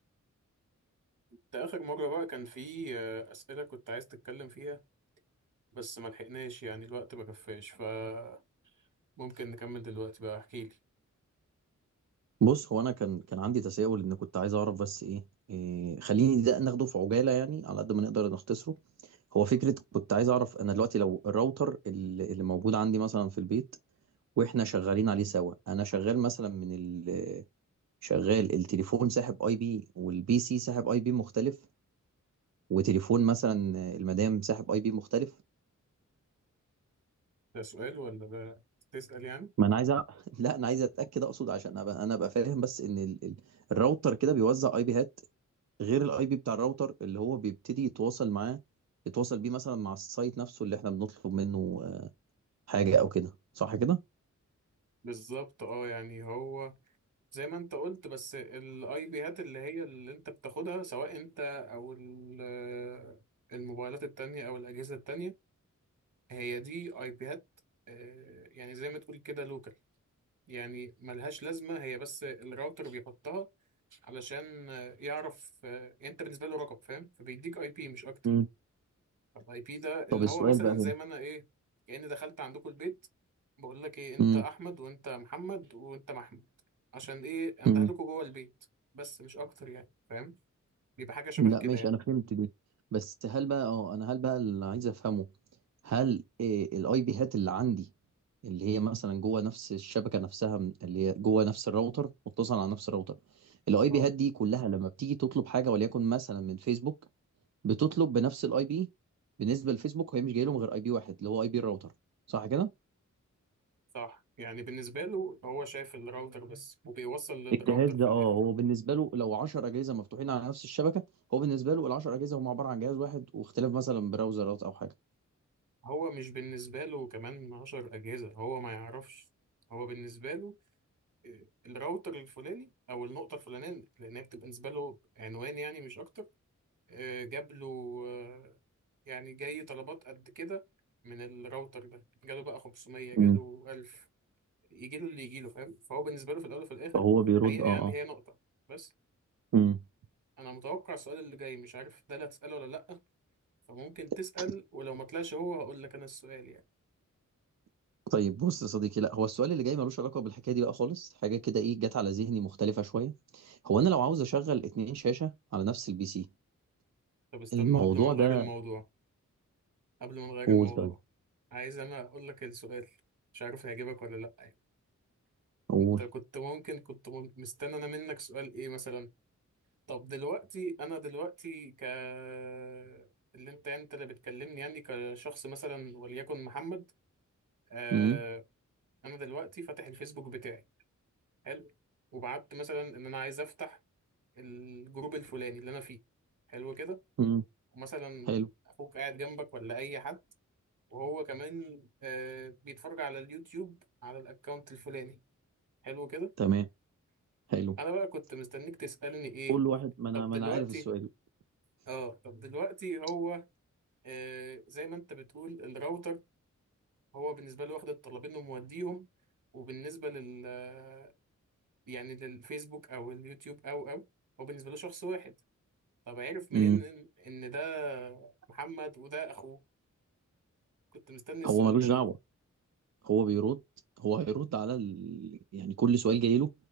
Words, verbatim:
انت اخر مرة بقى كان في آه، اسئلة كنت عايز تتكلم فيها، بس ما لحقناش يعني الوقت ما كفاش، فممكن نكمل دلوقتي بقى. احكي لي. بص، هو انا كان كان عندي تساؤل ان كنت عايز اعرف بس ايه, إيه خليني ده ناخده في عجاله يعني على قد ما نقدر نختصره. هو فكره كنت عايز اعرف انا دلوقتي لو الراوتر اللي اللي موجود عندي مثلا في البيت واحنا شغالين عليه سوا، انا شغال مثلا من ال شغال التليفون ساحب اي بي والبي سي ساحب اي بي مختلف، وتليفون مثلا المدام ساحب اي بي مختلف. ده سؤال ولا ده تسأل يعني؟ ما انا عايز أ... لا، انا عايز اتاكد، اقصد عشان ابقى انا ابقى فاهم بس ان ال... ال- الراوتر كده بيوزع اي بيهات غير الاي بي بتاع الراوتر اللي هو بيبتدي يتواصل معاه، يتواصل بيه مثلا مع السايت نفسه اللي احنا بنطلب منه آه، حاجة او كده، صح كده؟ بالظبط، اه يعني هو زي ما انت قلت، بس الاي بيهات اللي هي اللي انت بتاخدها، سواء انت او ال- آه، الموبايلات التانية او الاجهزة التانية، هي دي اي بيهات يعني زي ما تقول كده لوكال. يعني ملهاش لازمة، هي بس الراوتر بيحطها علشان آه، يعرف آه، انت بالنسبة له رقم، فاهم؟ فبيديك اي بي مش اكتر. مم. الاي بي ده طب اللي هو السؤال بقى مثلا زي هنا. ما انا ايه، كأني دخلت عندكم البيت، بقول لك ايه، انت مم. احمد وانت محمد وانت محمد، عشان ايه؟ انده مم. لكم جوه البيت، بس مش اكتر يعني، فاهم؟ بيبقى حاجة شبه لا كده ماشي، انا يعني. فهمت دي. بس هل بقى اه انا هل بقى اللي عايز افهمه، هل الاي بي هات اللي عندي اللي هي مثلا جوه نفس الشبكه نفسها، من- اللي هي جوه نفس الراوتر متصل على نفس الراوتر، الاي بي هات اه، دي كلها لما بتيجي تطلب حاجه وليكن مثلا من فيسبوك، بتطلب بنفس الاي بي؟ بالنسبه لفيسبوك هي مش جاي لهم غير اي بي واحد اللي هو اي بي الراوتر، صح كده؟ صح. يعني بالنسبة له هو شايف الراوتر بس، وبيوصل الجهاز للراوتر ده، في اه الاخر. هو بالنسبه له لو عشر اجهزه مفتوحين على نفس الشبكه، هو بالنسبه له ال عشر اجهزه هم عباره عن جهاز واحد واختلاف مثلا براوزرات او حاجه. هو مش بالنسبة له كمان عشر أجهزة، هو ما يعرفش. هو بالنسبة له إيه، الراوتر الفلاني أو النقطة الفلانية، لأن هي بتبقى بالنسبة له عنوان يعني مش أكتر. آه، جاب له آه، يعني جاي طلبات قد كده من الراوتر ده، جاله بقى خمسمية، امم جاله ألف، يجي له اللي يجي له، فاهم؟ فهو بالنسبة له في الأول وفي الآخر فهو بيرد، هي اه يعني اه هي نقطة بس. امم أنا متوقع السؤال اللي جاي، مش عارف ده اللي هتسأله ولا لأ، فممكن تسأل، ولو ما طلعش هو هقول لك أنا السؤال يعني. طيب بص يا صديقي، لا هو السؤال اللي جاي ملوش علاقه بالحكايه دي بقى خالص، حاجه كده ايه جت على ذهني مختلفه شويه. هو انا لو عاوز اشغل اتنين شاشه على نفس البي سي، طب استنى قبل ما الموضوع نغير ده. الموضوع، قبل ما نغير قول طيب. الموضوع، عايز انا اقول لك السؤال، مش عارف هيعجبك ولا لا يعني. انت قول. كنت ممكن كنت مم- مستني انا منك سؤال ايه مثلا؟ طب دلوقتي انا دلوقتي ك اللي انت انت اللي بتكلمني يعني كشخص مثلا، وليكن محمد. امم آه انا دلوقتي فاتح الفيسبوك بتاعي، حلو، وبعت مثلا ان انا عايز افتح الجروب الفلاني اللي انا فيه، حلو كده. امم ومثلا حلو. اخوك قاعد جنبك ولا اي حد، وهو كمان آه بيتفرج على اليوتيوب على الاكونت الفلاني، حلو كده. تمام. حلو. انا بقى كنت مستنيك تسألني كل ايه. واحد، ما انا طب ما انا عارف دلوقتي السؤال. اه طب دلوقتي هو آه زي ما انت بتقول الراوتر، هو بالنسبة له واخد الطلبين وموديهم، وبالنسبة لل آه، يعني للفيسبوك او اليوتيوب او او هو بالنسبة له شخص واحد. طب عرف منين امم ان إن ده محمد وده اخوه؟ كنت مستني هو السؤال ده ملوش بقى. دعوه، هو بيرد، هو هيرد على ال... يعني كل سؤال جاي له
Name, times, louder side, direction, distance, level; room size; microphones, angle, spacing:
voice 1, 1.5-4.8 5.7-8.4 9.2-10.8 37.5-38.6 38.9-39.5 55.0-56.7 57.3-63.2 63.5-65.3 66.3-67.4 67.9-69.7 70.5-73.5 73.9-78.1 79.3-81.4 81.9-82.9 83.6-86.4 86.9-88.5 88.9-89.8 90.1-90.4 91.0-91.9 103.9-104.1 113.9-118.3 125.8-129.2 129.7-130.5 131.2-136.3 136.9-138.6 139.1-140.6 141.0-144.1 144.7-147.0 147.4-148.2 148.7-148.9 150.4-153.0 153.7-156.6 167.3-168.8 170.0-170.9 171.5-173.0 173.3-174.5 175.8-179.1 179.9-183.1 183.3-186.9 187.7-188.4 189.0-190.6 191.4-191.7 192.1-193.8 194.4-196.0 196.5-197.0 197.7-198.3 198.8-200.2 200.9-205.2 205.8-206.3 207.8-209.6 210.1-210.9 211.9-213.4 214.0-216.2 217.1-219.1 219.5-221.1 221.9-224.0 224.4-225.3 226.1-229.6 230.9-232.0, right 3 dB, 80° right, 1.3 m, -40 dB
voice 2, 12.4-15.2 15.5-18.7 19.3-23.6 24.4-27.4 28.0-31.6 32.7-35.3 39.6-43.4 43.7-45.1 45.8-48.6 49.1-52.1 52.7-54.0 78.2-78.5 80.1-80.9 84.2-84.4 87.7-87.9 91.4-92.5 92.9-95.3 95.8-97.9 98.4-102.1 102.4-103.1 103.4-106.9 107.6-108.9 109.4-111.9 112.3-112.7 117.7-121.0 121.3-124.9 143.2-143.4 146.9-147.9 149.5-149.8 158.1-166.3 167.5-168.5 170.5-170.9 175.7-176.0 187.9-188.2 197.2-197.4 198.3-198.5 206.4-206.6 207.5-207.8 209.5-211.0 226.5-226.8 231.4-232.1 233.0-233.6 234.0-236.5, right 8 dB, 60° right, 0.5 m, -29 dB
4.3 x 2.7 x 3.4 m
wide cardioid pair, 75°, 31 cm